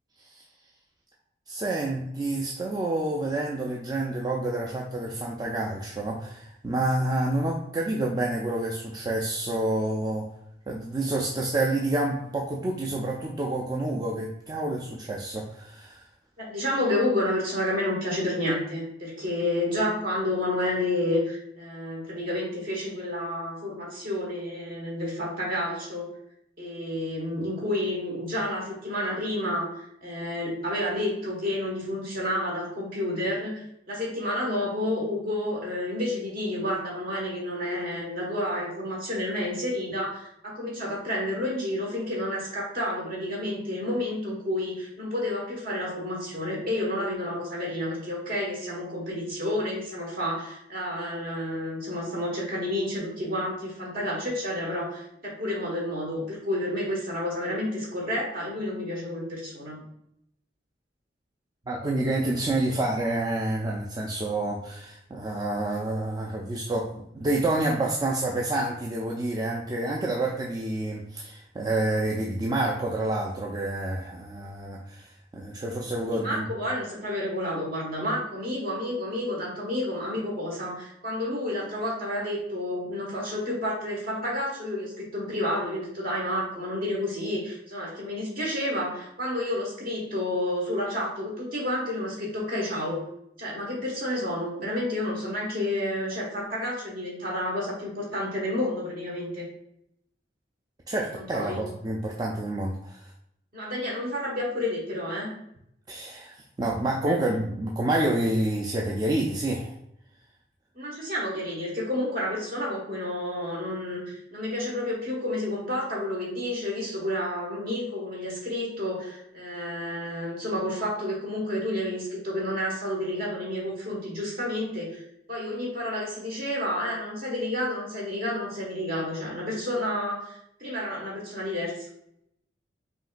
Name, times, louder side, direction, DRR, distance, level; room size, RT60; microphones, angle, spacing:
voice 1, 1.5-10.3 10.7-16.0 61.7-76.5 100.9-103.1 105.9-109.8, right 2 dB, 20° right, -2 dB, 0.3 m, -28 dB
voice 2, 16.4-26.1 26.6-59.8 76.1-93.0 93.4-99.4 101.1-101.6 103.5-105.3 107.1-107.2 110.7-125.0 125.3-131.9, left 1 dB, 55° right, -3 dB, 1.5 m, -30 dB
5.2 x 2.9 x 2.5 m, 0.75 s
head